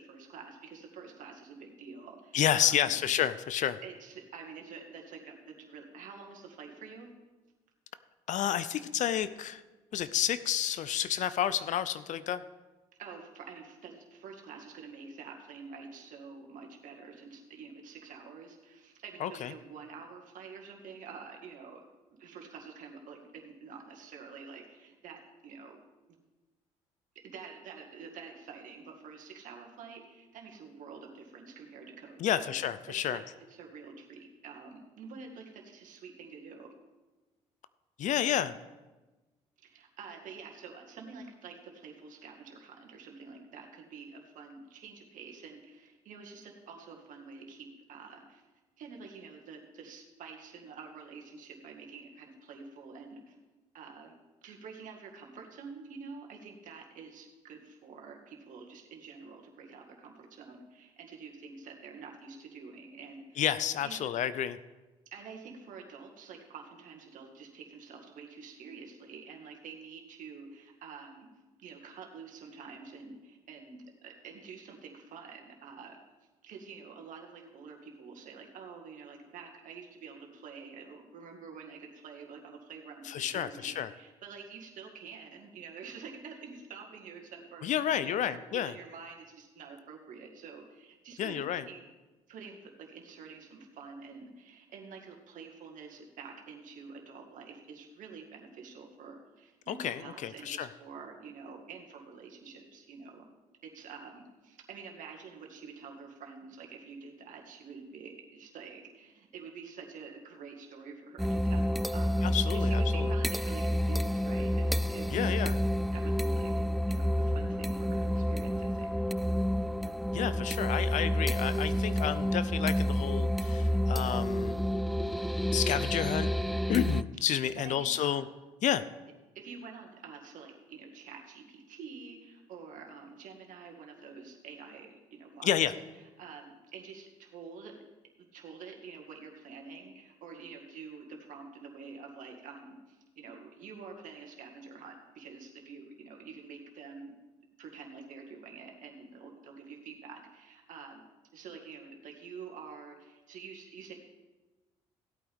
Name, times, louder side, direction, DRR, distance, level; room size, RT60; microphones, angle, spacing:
voice 1, 0.0-3.0 3.8-7.1 13.0-21.8 22.2-25.8 26.1-26.2 27.2-32.5 33.0-33.2 33.5-36.7 39.6-48.4 48.8-53.4 53.7-54.2 54.4-63.4 63.8-64.1 65.1-71.3 71.6-76.0 76.4-91.4 91.7-91.8 92.3-103.3 103.6-115.5 115.9-116.5 116.9-118.9 119.4-119.5 127.6-128.2 129.4-135.7 136.2-137.8 138.2-147.1 147.6-151.0 151.3-153.9, right 5 dB, 65° right, 1 dB, 1.9 m, -48 dB
voice 2, 2.3-3.8 8.3-9.6 9.9-12.4 19.2-19.5 32.2-33.2 38.0-38.5 63.4-64.6 83.1-83.9 87.6-88.7 91.2-91.7 99.7-100.7 112.2-113.1 115.1-115.6 120.1-124.6 125.5-126.3 126.7-128.2 128.6-128.8 135.4-135.7, left 10 dB, 60° left, 15 dB, 0.6 m, -30 dB
sound 1, 111.2-127.0, equal, ahead, 0.3 m, -29 dB
16.0 x 8.6 x 3.6 m, 1.2 s
hypercardioid pair, 60°, 14 cm